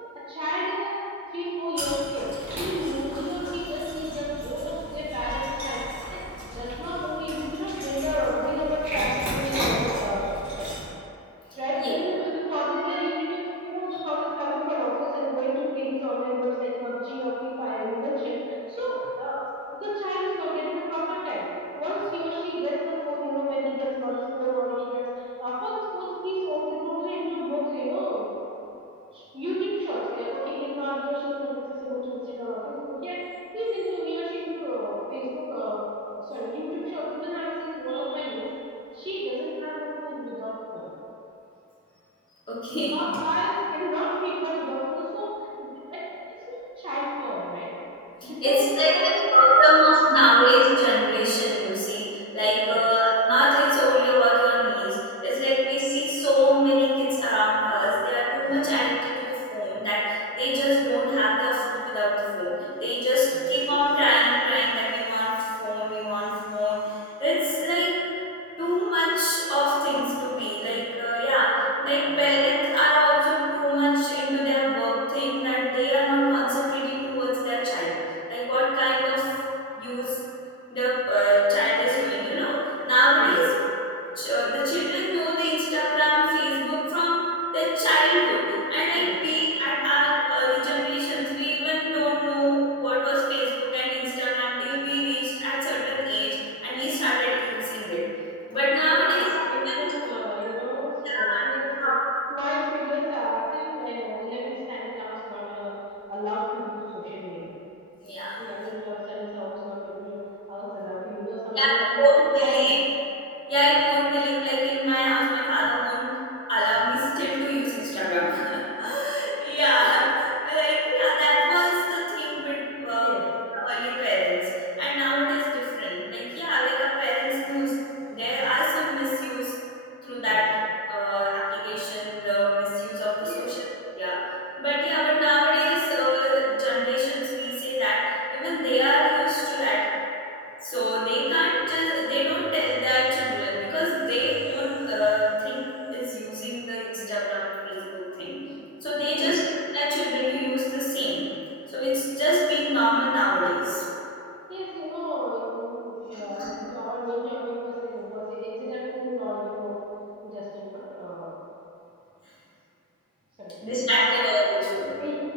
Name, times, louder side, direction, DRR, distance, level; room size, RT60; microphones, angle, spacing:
voice 1, 0.3-1.0 1.3-5.8 6.1-10.3 10.6-10.7 11.6-19.4 19.8-21.5 21.7-28.3 29.1-33.2 33.5-38.5 38.9-40.9 42.9-45.3 45.6-47.7 48.2-49.6 50.2-50.3 52.6-52.8 63.3-63.4 71.9-72.2 83.2-83.3 88.9-89.2 98.9-101.9 102.3-105.8 106.1-107.5 108.4-110.2 110.5-112.0 112.4-112.7 123.0-123.2 130.2-130.4 133.2-133.5 149.0-149.4 154.5-159.8 160.2-161.3 163.4-163.5 163.9-164.1 165.0-165.2, equal, 25° right, -8 dB, 0.7 m, -30 dB
sound 1, 1.7-10.9, equal, 10° right, 1.5 m, -34 dB
voice 2, 42.5-42.9 48.2-55.0 55.2-65.3 65.6-67.9 68.6-77.9 78.3-79.3 79.8-80.2 80.7-83.5 84.2-87.2 87.5-98.0 98.5-99.4 99.8-99.9 100.5-100.6 101.0-101.4 101.8-102.0 108.0-108.4 111.5-111.7 112.0-112.8 113.5-116.1 116.5-123.1 123.5-124.5 124.8-127.8 128.1-129.5 130.0-130.5 130.9-133.6 134.0-134.2 134.6-139.9 140.6-148.5 148.8-149.4 149.7-151.3 151.7-153.8 156.1-156.5 163.6-165.0, equal, 25° left, -9 dB, 1.0 m, -24 dB
4.8 x 3.2 x 2.7 m, 2.8 s
head